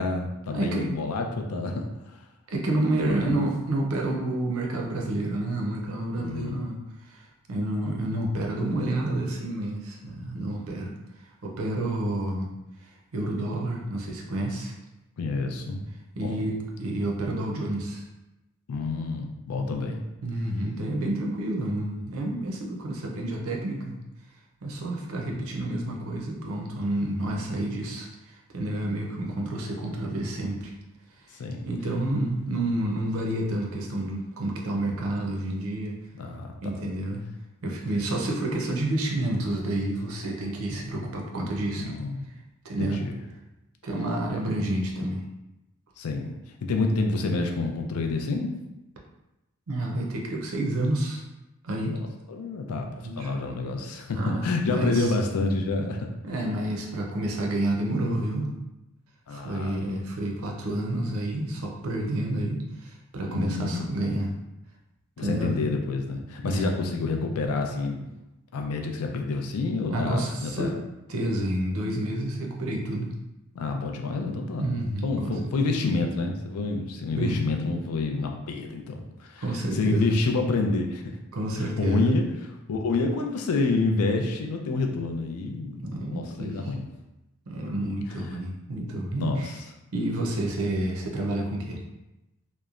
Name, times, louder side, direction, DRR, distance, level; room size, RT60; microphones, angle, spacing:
voice 1, 0.0-2.2 3.2-3.3 6.1-6.6 15.2-15.8 16.2-16.4 18.7-20.0 25.3-25.4 31.3-31.6 36.1-36.7 41.8-42.3 42.8-43.1 46.0-48.5 51.9-56.1 59.3-59.8 63.3-63.9 65.2-68.0 68.5-70.7 73.5-74.7 75.0-81.2 81.6-82.2 82.7-86.9 89.2-89.5, left 3 dB, 90° left, 3 dB, 0.4 m, -28 dB
voice 2, 0.5-0.9 2.5-7.2 7.5-10.9 11.4-12.5 13.1-14.7 16.2-18.0 20.2-24.0 24.6-30.7 31.3-31.4 31.7-36.0 36.6-37.3 37.6-42.0 42.6-43.0 43.8-45.2 49.7-51.2 51.6-52.0 53.0-53.3 54.1-55.1 56.2-58.5 59.3-64.3 65.2-65.5 66.5-66.7 69.9-70.8 71.1-73.1 74.6-75.4 77.2-77.4 79.4-80.2 81.3-82.1 85.8-86.6 87.5-89.5 89.9-91.8, right 1 dB, 75° right, 0 dB, 0.5 m, -29 dB
2.9 x 2.1 x 2.4 m, 0.96 s
head